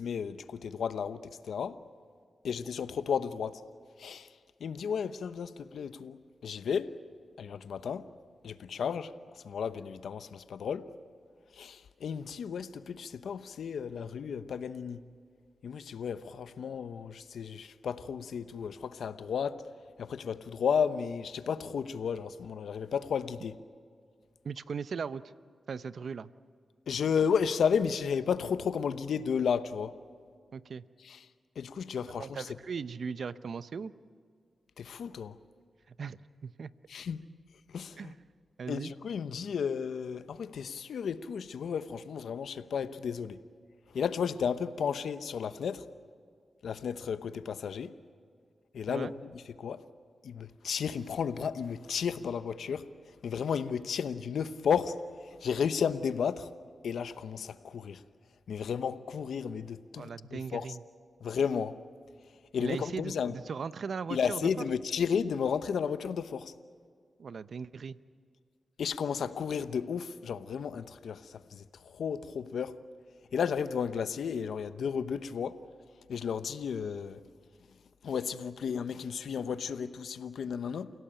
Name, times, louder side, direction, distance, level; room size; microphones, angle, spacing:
voice 1, 0.0-1.8 2.4-3.6 4.0-4.3 4.6-6.2 6.4-6.9 7.4-8.1 8.4-9.1 9.4-10.9 11.6-15.1 15.6-19.6 20.0-23.6 26.9-30.0 31.0-31.2 31.6-32.4 34.8-35.4 36.9-37.2 37.7-38.1 38.7-43.4 43.9-45.8 46.6-47.9 48.7-49.1 49.6-49.8 50.2-52.9 53.2-55.0 55.4-56.5 56.8-58.0 58.5-60.7 61.2-61.8 62.5-63.4 64.1-66.5 68.8-72.8 73.3-75.6 76.1-77.2 78.0-80.9, left 7 dB, 85° left, 0.9 m, -33 dB
voice 2, 24.4-25.2 25.7-26.3 30.5-30.8 32.1-33.9 35.9-36.7 38.0-38.2 38.6-38.9 48.9-49.1 59.9-60.8 62.6-64.6 67.2-68.0, right 5 dB, 65° right, 0.7 m, -38 dB
29.0 x 17.5 x 8.9 m
cardioid pair, 65°, 0 cm